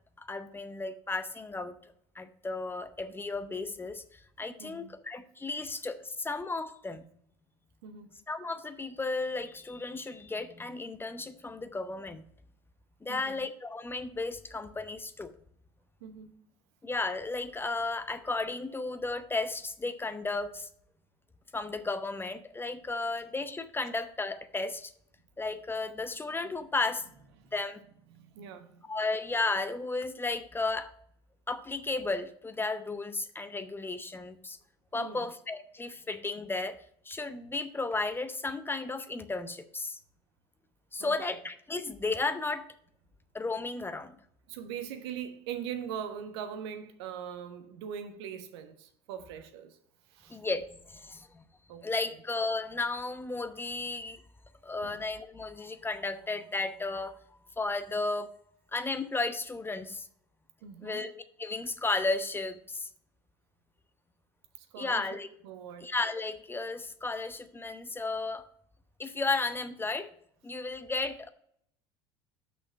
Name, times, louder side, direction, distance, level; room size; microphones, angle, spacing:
voice 1, 0.2-1.7 2.1-4.0 4.4-7.0 8.3-12.2 13.0-15.3 16.8-20.7 21.5-24.9 25.4-27.1 27.5-27.8 28.9-30.9 31.5-34.6 34.9-40.0 40.9-42.7 43.3-44.2 50.3-51.4 51.8-54.2 54.6-57.2 57.6-58.3 58.7-60.1 60.8-61.1 61.4-62.9 64.8-65.3 65.8-68.4 69.0-70.1 70.4-71.3, left 3 dB, 15° left, 0.8 m, -34 dB
voice 2, 4.6-4.9 7.8-8.1 13.1-13.4 16.0-16.3 27.4-27.5 28.1-28.8 35.0-35.3 41.0-41.1 44.5-49.8 50.1-50.4 51.7-52.2 54.8-55.0 60.6-61.1 64.6-65.1 65.4-65.9, right 8 dB, 70° right, 1.2 m, -41 dB
6.4 x 6.0 x 7.0 m
hypercardioid pair, 75°, 14 cm